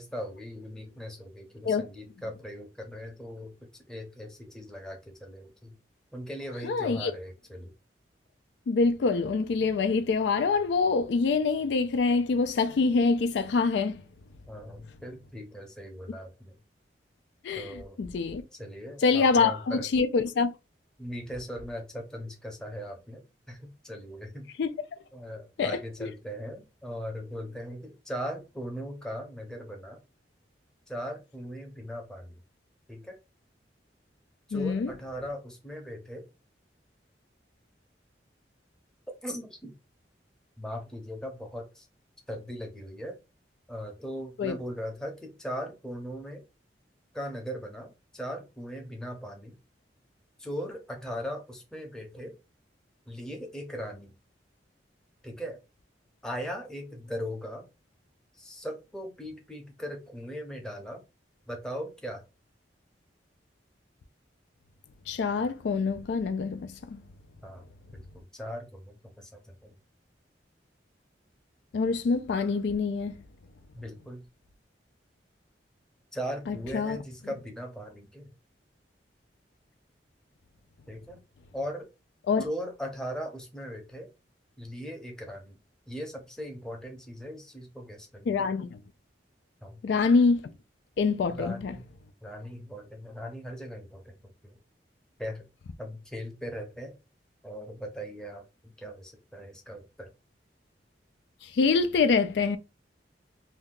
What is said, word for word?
ऐसा हो गई, यूनिकनेस हो गई कि वो यो- संगीत का प्रयोग कर रहे हैं, तो वो कुछ एक ऐसी चीज लगा के चले कि उनके लिए वही हाँ, त्योहार ये है एक्चुअली। बिल्कुल उनके लिए वही त्योहार है, और वो ये नहीं देख रहे हैं कि वो सखी है कि सखा है। हाँ, फिर ठीक है, सही बोला आपने। तो जी। चलिए, चलिए अब आपने आप हम पर पूछिए कोई सा। मीठे स्वर में अच्छा तंज कसा है आपने। चलिए, अ, आगे चलते हैं और बोलते हैं कि चार कोनों का नगर बना, चार कुएं बिना पानी। ठीक है। चोर हम्म। अठारह उसमें बैठे, माफ कीजिएगा, बहुत सर्दी लगी हुई है। अ, तो मैं कोई। बोल रहा था कि चार कोनों में का नगर बना, चार कुएं बिना पानी, चोर अठारह उसमें बैठे, लिए एक रानी। ठीक है। आया एक दरोगा, सबको पीट पीट कर कुएं में डाला, बताओ क्या। चार कोनों का नगर बसा, हाँ, बिल्कुल, चार कोनों का फंसा था। और उसमें पानी भी नहीं है। बिल्कुल। चार कुएं हैं अठारह। जिसका बिना पानी के। ठीक है। और और चोर अठारह उसमें बैठे, लिए एक रानी। ये सबसे इंपॉर्टेंट चीज है, इस चीज को गैस करिए। रानी। हाँ। रानी इम्पोर्टेंट है। रानी। रानी इंपॉर्टेंट है, रानी हर जगह इंपॉर्टेंट होती है। खैर, हम खेल पे रहते हैं, और बताइए आप क्या हो सकता है इसका उत्तर। खेलते रहते हैं।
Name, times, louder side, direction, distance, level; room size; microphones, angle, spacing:
voice 1, 0.0-3.5 3.9-5.8 6.1-7.7 14.5-16.5 17.5-18.0 18.5-19.9 21.0-24.5 25.1-30.0 30.9-32.4 32.9-33.2 34.5-36.3 39.2-39.7 40.6-41.9 42.3-43.2 43.7-46.4 47.1-49.6 50.4-52.3 53.1-54.2 55.2-55.6 56.2-57.7 58.3-61.0 61.5-62.2 67.4-69.7 73.7-74.2 76.1-78.3 80.9-81.2 81.5-81.9 82.4-84.1 84.6-85.6 85.9-88.4 89.6-89.8 91.3-91.8 92.2-94.2 94.4-94.6 95.2-95.5 95.8-97.0 97.4-100.1, equal, 5° left, 0.7 m, -39 dB
voice 2, 6.6-7.1 8.7-14.0 17.4-18.4 19.0-20.5 24.6-24.7 25.6-25.7 34.5-34.9 44.4-44.6 65.1-67.0 71.7-73.2 76.5-77.0 82.3-82.4 88.3-88.7 89.8-90.5 91.0-91.7 101.4-102.6, left 4 dB, 70° left, 0.3 m, -25 dB
2.6 x 2.2 x 3.6 m
head